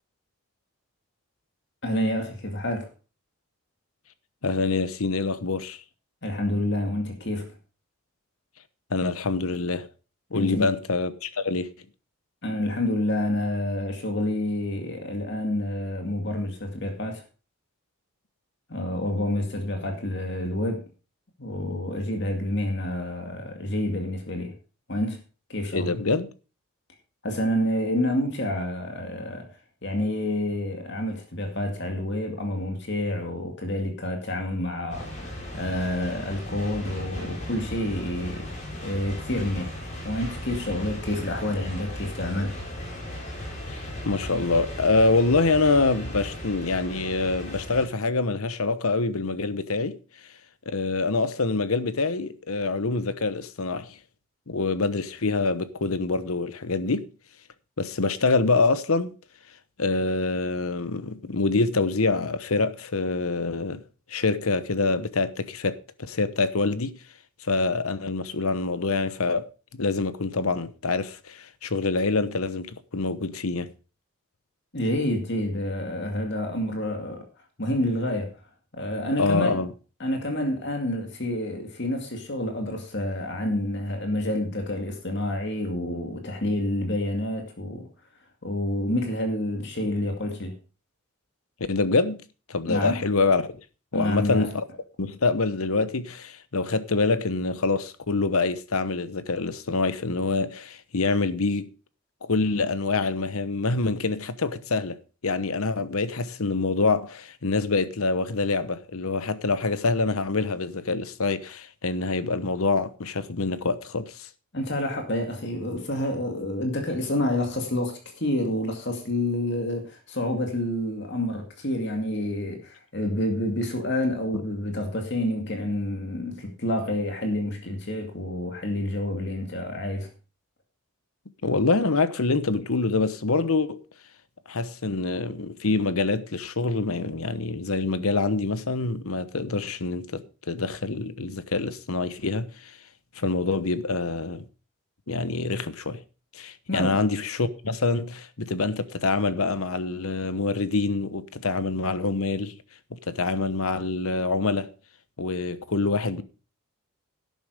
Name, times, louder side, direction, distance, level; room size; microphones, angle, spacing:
voice 1, 1.8-2.9 6.2-7.5 10.3-10.7 12.4-17.2 18.7-20.8 21.4-24.5 24.9-25.2 25.5-25.9 27.2-29.5 29.8-38.5 38.8-39.7 40.0-42.5 74.7-77.2 77.6-78.3 78.8-79.6 80.0-87.9 88.4-90.6 92.7-93.0 93.9-94.4 114.5-130.1 146.7-147.0, left 1 dB, 50° left, 2.2 m, -28 dB
voice 2, 4.4-5.8 8.9-9.9 10.3-11.7 25.7-26.3 43.7-50.0 50.7-54.0 54.5-57.1 57.8-59.1 59.8-63.8 64.1-66.9 67.4-69.4 69.7-73.7 79.2-79.7 91.7-92.2 92.5-93.6 93.9-94.6 95.0-101.7 102.2-114.3 124.3-124.4 131.4-133.8 134.5-142.8 143.2-144.4 145.1-146.0 146.3-152.6 152.9-154.7 155.2-156.2, left 3 dB, 80° left, 1.0 m, -25 dB
sound 1, 34.9-47.8, equal, 35° left, 4.1 m, -37 dB
11.5 x 9.3 x 4.9 m
head